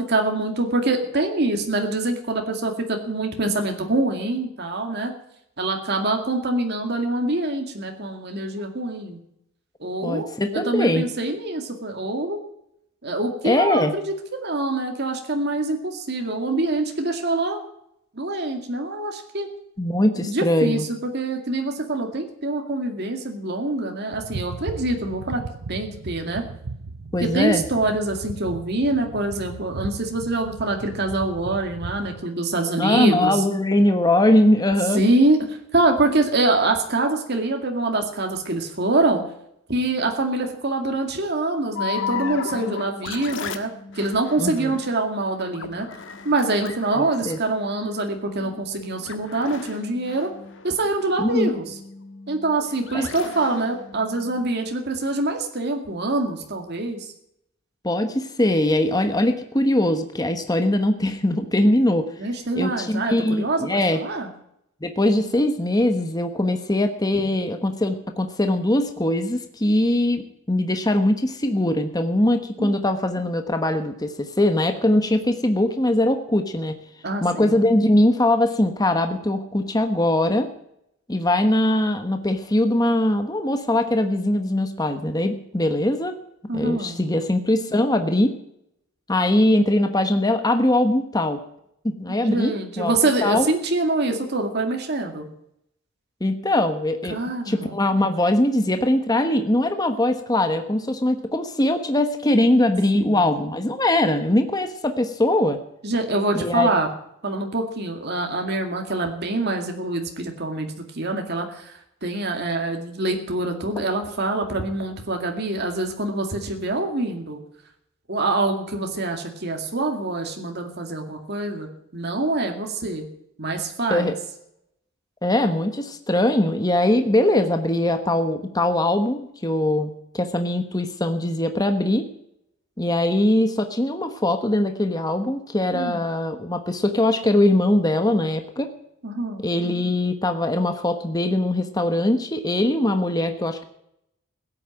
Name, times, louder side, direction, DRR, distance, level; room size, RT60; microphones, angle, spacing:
voice 1, 0.0-5.1 5.6-9.2 9.8-12.4 13.0-17.6 18.2-19.5 20.1-25.4 25.7-26.4 27.2-33.4 34.9-39.2 39.7-43.7 44.0-45.9 46.2-50.3 50.6-51.7 52.3-57.1 62.2-64.3 72.6-72.8 77.0-77.5 86.5-87.0 92.2-95.3 97.1-97.8 102.9-103.4 105.8-106.9 107.2-117.4 118.1-123.1 123.4-124.1 135.7-136.0 139.0-139.4, right 2 dB, 50° right, 3 dB, 2.2 m, -25 dB
voice 2, 10.0-11.0 13.4-13.9 19.8-20.9 27.1-27.6 32.8-35.0 44.4-44.7 47.0-47.4 51.2-51.5 52.9-53.1 57.8-62.1 62.5-64.0 64.8-70.2 70.5-76.7 77.2-80.5 81.1-86.1 86.5-88.3 89.1-91.4 91.8-92.9 93.2-93.5 96.2-97.2 97.5-105.6 106.3-106.7 123.9-124.2 125.2-132.0 132.8-138.7 139.4-143.6, left 1 dB, 20° left, 7 dB, 1.1 m, -21 dB
sound 1, 24.1-32.2, right 4 dB, 85° right, 0.7 m, -37 dB
sound 2, 41.8-54.8, left 6 dB, 60° left, 1.5 m, -36 dB
16.5 x 9.0 x 8.9 m, 0.76 s
head